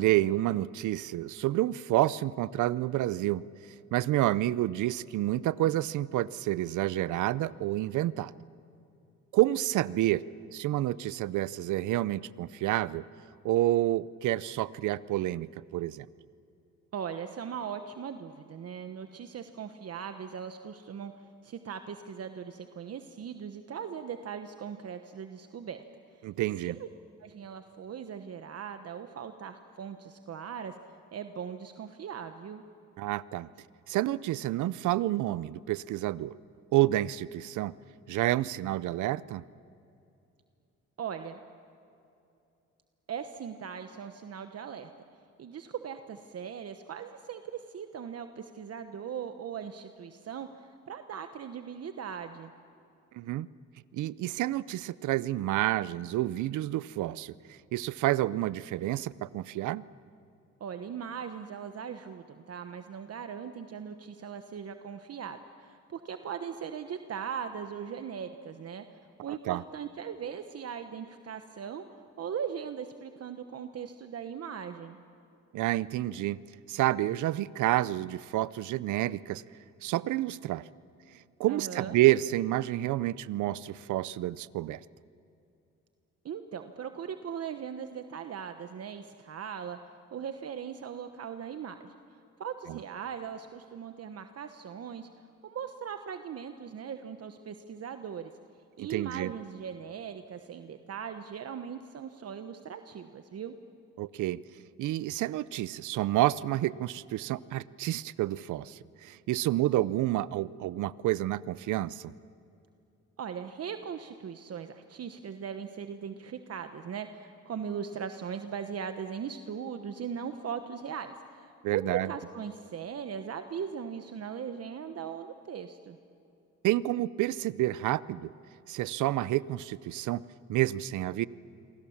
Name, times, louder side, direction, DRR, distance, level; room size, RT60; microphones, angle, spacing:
voice 1, 0.0-3.4 3.9-8.3 9.3-10.2 10.5-13.1 13.4-16.1 26.2-26.8 33.0-33.5 33.9-36.4 36.7-37.7 38.1-39.4 53.1-53.5 53.9-57.3 57.7-59.8 69.4-69.6 75.5-76.4 76.7-79.4 79.8-80.7 81.4-84.8 92.7-92.8 98.8-99.3 104.0-104.4 104.8-112.1 121.6-122.1 126.6-128.3 128.7-130.2 130.5-131.3, right 15 dB, 80° right, 19 dB, 0.6 m, -29 dB
voice 2, 16.9-21.1 21.4-25.8 26.6-26.7 27.2-30.7 31.1-32.6 41.0-41.4 43.1-44.9 45.4-52.5 60.6-68.8 69.2-71.8 72.2-75.0 81.5-82.0 86.2-89.8 90.1-91.9 92.4-95.1 95.4-98.3 98.8-103.5 113.2-126.0, right 7 dB, 55° right, 8 dB, 1.2 m, -39 dB
28.0 x 23.5 x 7.3 m, 2.6 s
cardioid pair, 90°, 30 cm